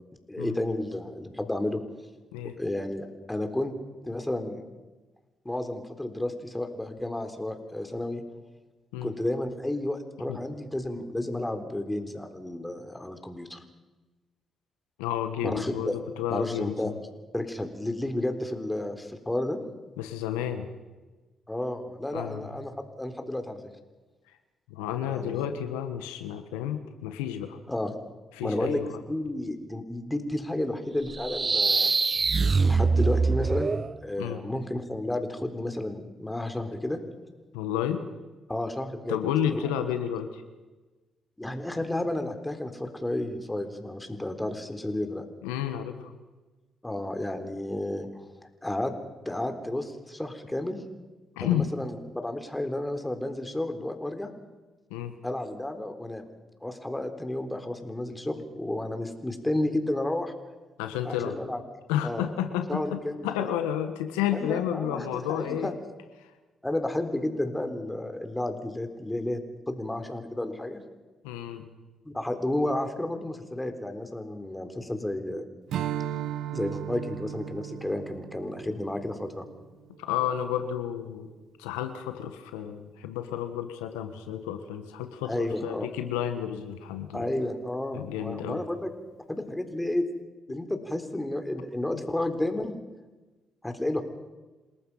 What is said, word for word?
إيه تاني ال اللي باحب أعمله؟ إيه؟ يعني أنا كنت مثلًا معظم فترة دراستي سواء بقى جامعة سواء ثانوي، كنت إمم. دايمًا أي وقت فراغ عندي لازم لازم ألعب games على ال على الكمبيوتر. آه ما أعرفش games أنت برضه كنت ما بالعب أعرفش أنت games. مالكش ل ليك بجد في ال في الحوار ده؟ بس زمان. آه، لا، لأ، آه. أنا أنا لحد أنا لحد دلوقتي على فكرة. ما هو أنا يعني دلوقتي بقى مش ما فاهم؟ ما فيش بقى، ما آه، ما أنا فيش باقول لك أي وقت. دي دي دي دي الحاجة الوحيدة اللي فعلًا لحد دلوقتي مثلًا آآ، إمم. ممكن مثلًا لعبة تاخدني مثلًا معاها شهر كده. والله! آه، شهر طب بجد قُل لي بتاخدني معاها بتلعب إيه دلوقتي؟ يعني آخر لعبة أنا لعبتها كانت Far Cry five ما أعرفش أنت تعرف السلسلة دي والّا لأ؟ إمم، عارفها. آه، يعني قعدت قعدت بُص شهر كامل أنا مثلًا ما باعملش حاجة غير إن أنا مثلًا بانزل الشغل و وارجع إمم. ألعب اللعبة وأنام، وأصحى بقى تاني يوم بقى خلاص أنا نازل الشغل وأنا مس مستني جدًا أروّح عشان عشان تلعب. ألعب آه، شهر كامل كده. أيوه لمّا بتتسحل في أيوه، لعبة بيبقى الموضوع أيوه. إيه أنا باحب جدًا بقى ال اللعب دي اللي هي اللي هي اللي هي تاخدني معاها شهر كده والّا حاجة. إمم. لحد وعلى فكرة برضه مسلسلات، يعني مثلًا مسلسل زي زي الFiking مثلًا كان نفس الكلام، كان كان آخدني معاه كده فترة. آه، أنا برضه اتسحلت فترة في باحب أتفرّج برضه ساعات على مسلسلات وأفلام، اتسحلت فترة أيوه، في آه. Peaky Blinders لحد أيوه، آه، كان ما جامد ما أنا أوي. باقول لك باحب الحاجات اللي هي إيه، اللي أنت تحس إن إن إن وقت فراغك دايمًا هتلاقي له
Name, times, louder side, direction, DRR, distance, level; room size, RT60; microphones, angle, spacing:
voice 1, 0.3-1.8 2.6-3.7 4.0-4.6 5.4-8.2 9.0-13.6 15.4-16.0 16.3-16.9 17.3-19.6 21.5-23.6 25.1-25.5 27.7-27.9 28.4-31.9 32.6-33.8 34.0-37.0 38.5-39.7 41.4-45.2 46.8-48.1 48.6-48.9 49.3-50.8 51.4-54.3 55.2-56.2 56.6-60.3 61.0-61.6 62.0-62.3 62.7-63.3 64.3-65.8 66.6-70.8 72.0-75.5 76.5-79.5 85.2-85.9 87.1-88.9 89.3-90.1 90.5-92.7 93.6-94.0, left 1 dB, 15° left, 7 dB, 3.9 m, -32 dB
voice 2, 15.0-17.0 20.0-20.7 22.1-22.5 24.7-27.6 28.3-28.9 34.2-34.4 37.5-38.1 39.1-40.4 45.4-46.1 51.4-51.7 54.9-55.1 60.8-61.3 61.9-65.7 71.2-71.7 80.0-81.3 81.6-87.2 87.9-88.6, left 10 dB, 90° left, 8 dB, 1.4 m, -31 dB
sound 1, 31.1-33.9, right 4 dB, 40° right, 0.7 m, -24 dB
Strum, 75.7-80.4, right 11 dB, 75° right, 1.0 m, -36 dB
28.0 x 19.0 x 5.7 m, 1.2 s
hypercardioid pair, 45°, 0 cm